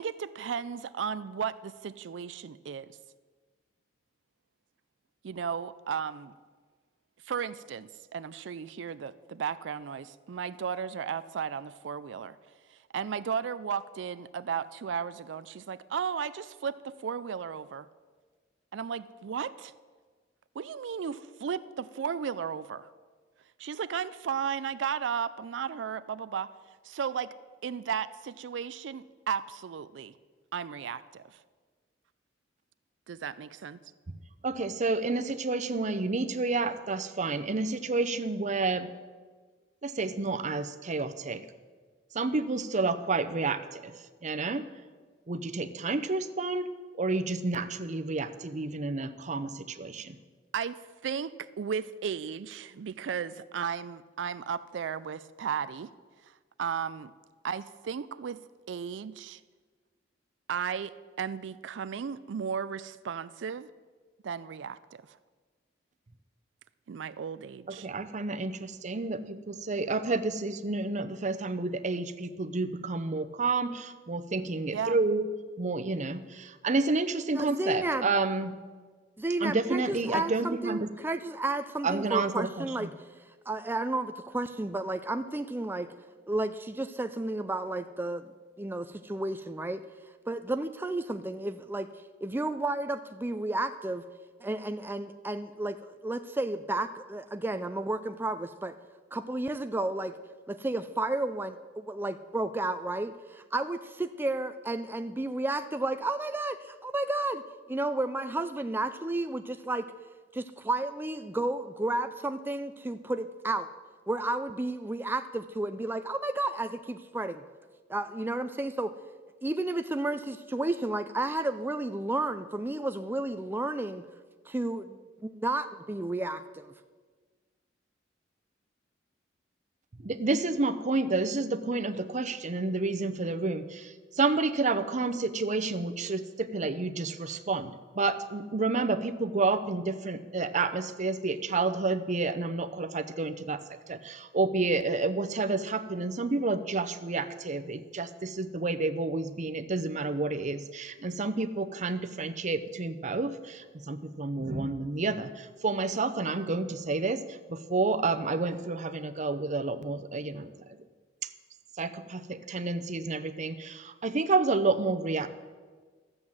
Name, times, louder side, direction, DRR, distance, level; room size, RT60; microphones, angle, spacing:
voice 1, 0.0-2.9 5.2-6.3 7.2-12.4 12.7-17.9 18.7-19.7 20.6-22.9 23.6-26.5 26.8-27.3 27.6-30.1 30.5-31.4 33.1-33.8 50.5-55.9 56.2-57.1 57.4-58.4 58.7-59.4 60.5-63.7 64.2-65.2 66.9-67.9 74.7-75.0, right 7 dB, 75° right, 15 dB, 0.4 m, -35 dB
voice 2, 34.4-38.9 39.8-41.4 42.1-43.9 44.2-44.7 45.3-46.7 46.9-50.2 67.7-75.3 75.6-78.5 79.4-80.9 81.8-82.9 130.0-143.6 143.9-160.6 161.8-165.3, right 3 dB, 40° right, 10 dB, 0.7 m, -30 dB
voice 3, 77.3-78.1 79.2-82.9 83.5-85.9 86.3-88.3 88.6-89.8 90.3-91.9 92.2-94.0 94.4-95.8 96.0-98.7 99.1-100.2 100.5-107.4 107.7-109.9 110.3-113.7 114.1-117.4 117.9-118.9 119.4-124.1 124.5-126.7, right 2 dB, 10° right, 8 dB, 0.4 m, -32 dB
13.0 x 7.9 x 7.2 m, 1.4 s
head